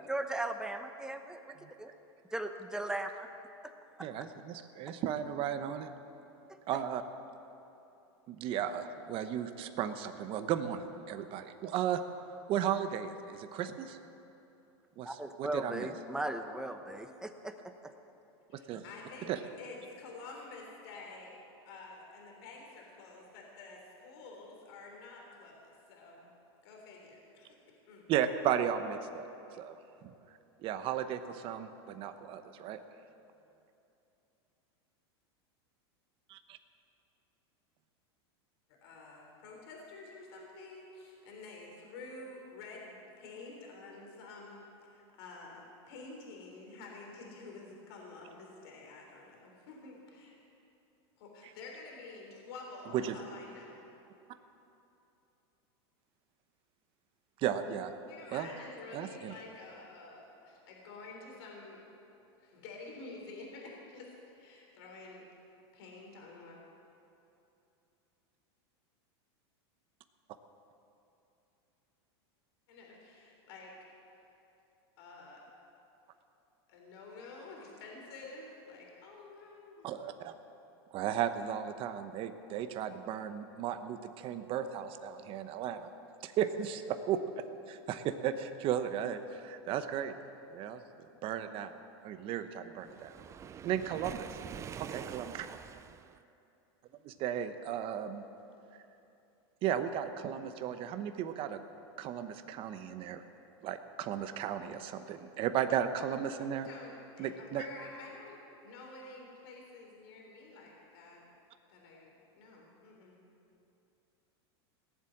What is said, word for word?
Georgia, Alabama. Yeah, we, we can do it. Del- Dilemma. Yeah, that's, that's, that's right, right on it. Uh, yeah, well, you sprung something. Well, good morning, everybody. Uh, what holiday is it? Is it Christmas? What's, Might as what well did I miss? Might as well be. What's the, what's the it's Columbus Day, uh, and the banks are closed, but the schools are not closed, so go figure. Yeah, everybody all mixed up, so. Yeah, holiday for some, but not for others, right? Uh, protesters or something, and they threw red paint on some uh, painting having to do with Columbus Day. I don't know. Well, they're going to be in trouble. Which is, oh, I know. yeah, yeah. You Well, imagine that's really it. like uh, like going to some Getty museum and just throwing paint on a. Kind of like uh, a no-no, expensive, like, oh no. Well, that happens all the time. They they tried to burn Martin Luther King birth house down here in Atlanta. So, trust me, I- that's great. Yeah, burn it down. I mean, literally try to burn it down. And then Columbus. Okay, Columbus. Columbus Day. Um, yeah, we got Columbus, Georgia. How many people got a Columbus County in there? Like Columbus County or something. Everybody got a Columbus in there? Nick, I Nick, don't know any places near me like that that I know. Mm-mm.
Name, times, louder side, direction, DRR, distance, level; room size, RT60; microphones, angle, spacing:
voice 1, 0.1-1.9 2.3-3.3 3.6-3.7 4.0-4.1 4.9-5.0 15.0-17.9, right 1 dB, 5° right, 6 dB, 1.0 m, -38 dB
voice 2, 4.0-5.9 6.7-7.0 8.3-12.0 12.5-14.0 15.0-15.1 15.4-15.9 18.5-18.8 19.3-19.4 28.1-29.3 29.5-29.8 30.0-30.1 30.6-32.8 36.3-36.6 52.9-53.2 57.4-57.9 58.3-58.5 58.9-59.3 79.8-80.3 80.9-85.9 86.2-90.1 90.5-90.8 91.2-91.7 92.0-93.2 93.6-94.4 94.8-95.5 97.0-98.2 99.6-101.6 102.0-103.2 103.6-106.7 107.2-107.7, right 9 dB, 40° right, 9 dB, 0.9 m, -35 dB
voice 3, 18.5-21.4 21.7-26.3 26.6-27.5 27.9-28.1 38.7-50.5 51.2-53.8 58.1-61.8 62.4-65.3 65.7-66.6 72.7-73.8 75.0-75.4 76.7-79.9 106.3-111.3 111.7-113.2, left 3 dB, 65° left, -1 dB, 3.6 m, -49 dB
Waves surf, 92.9-96.2, right 8 dB, 20° right, 0.4 m, -45 dB
18.0 x 7.7 x 9.9 m, 2.9 s
supercardioid pair, 125°, 14 cm